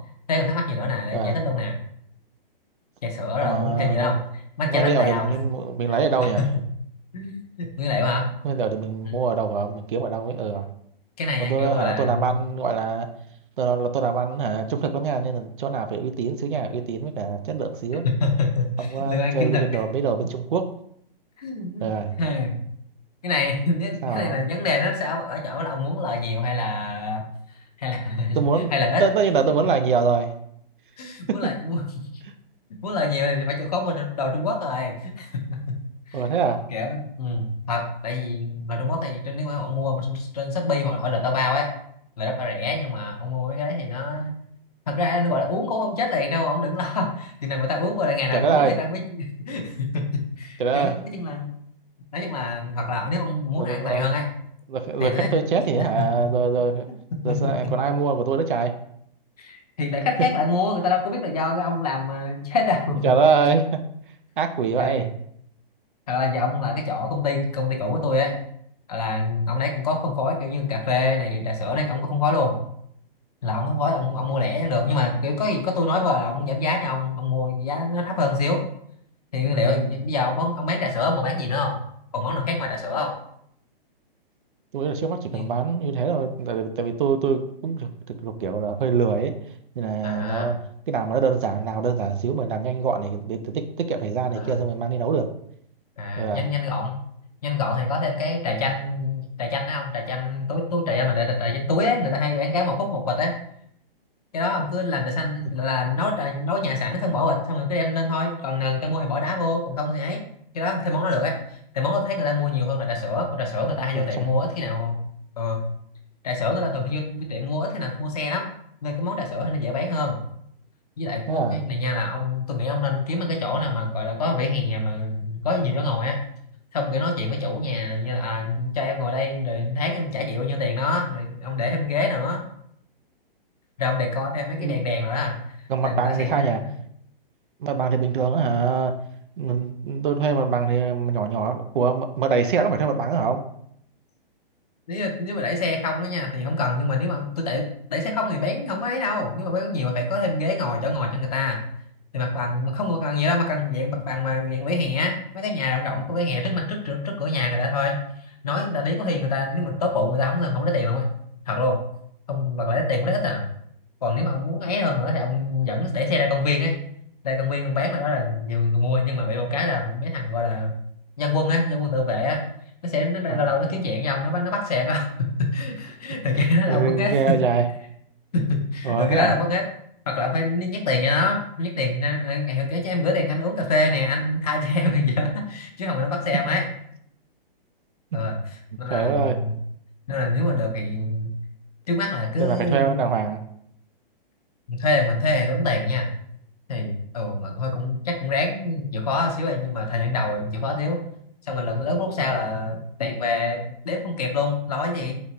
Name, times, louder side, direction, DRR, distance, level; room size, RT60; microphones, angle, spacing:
voice 1, 0.3-1.8 3.0-4.2 4.6-5.3 6.2-6.3 7.1-8.3 9.1-9.2 11.2-12.4 18.0-19.6 21.4-21.9 22.2-22.6 23.2-27.3 27.8-28.4 28.7-29.0 31.0-32.0 32.8-35.8 36.1-36.4 36.7-41.7 42.2-44.3 44.9-50.1 50.4-51.5 52.1-54.3 55.0-55.3 56.0-56.1 57.2-57.5 59.4-63.0 64.8-65.1 66.1-68.3 68.9-72.6 73.4-78.6 79.3-81.8 82.1-83.1 85.3-85.5 90.0-90.6 94.3-94.6 96.0-97.0 97.4-103.3 104.3-110.2 110.5-111.3 111.7-115.0 115.4-115.7 116.2-118.4 118.8-120.2 121.0-126.2 126.7-132.4 133.8-135.4 135.8-136.7 144.9-147.6 147.9-151.6 152.1-158.0 158.3-161.1 161.5-161.8 162.3-163.4 164.0-166.8 167.2-170.7 171.2-172.4 172.8-177.3 178.3-179.6 180.1-186.7 188.1-188.4 188.8-189.5 190.1-191.3 191.9-193.0 194.7-196.1 196.7-201.0 201.5-205.2, left 3 dB, 40° left, 3 dB, 0.7 m, -25 dB
voice 2, 3.4-4.2 4.7-6.4 8.4-10.6 11.4-13.1 13.6-18.0 18.8-20.7 21.8-22.2 24.0-24.4 28.3-28.7 29.0-30.3 31.3-31.4 36.1-36.6 48.3-48.8 50.6-51.0 53.6-54.1 54.7-56.9 57.2-58.7 63.0-63.8 64.4-65.1 79.5-79.9 84.7-89.3 89.8-90.5 90.9-95.3 96.2-96.4 98.5-98.7 113.9-114.5 121.3-121.6 134.6-134.9 135.7-136.6 137.6-138.9 139.4-143.4 173.3-173.5 176.7-177.6 178.8-179.3 188.9-189.4 192.4-193.4, right 5 dB, 60° right, 7 dB, 0.5 m, -24 dB
4.1 x 3.3 x 3.0 m, 0.69 s
hypercardioid pair, 175°, 29 cm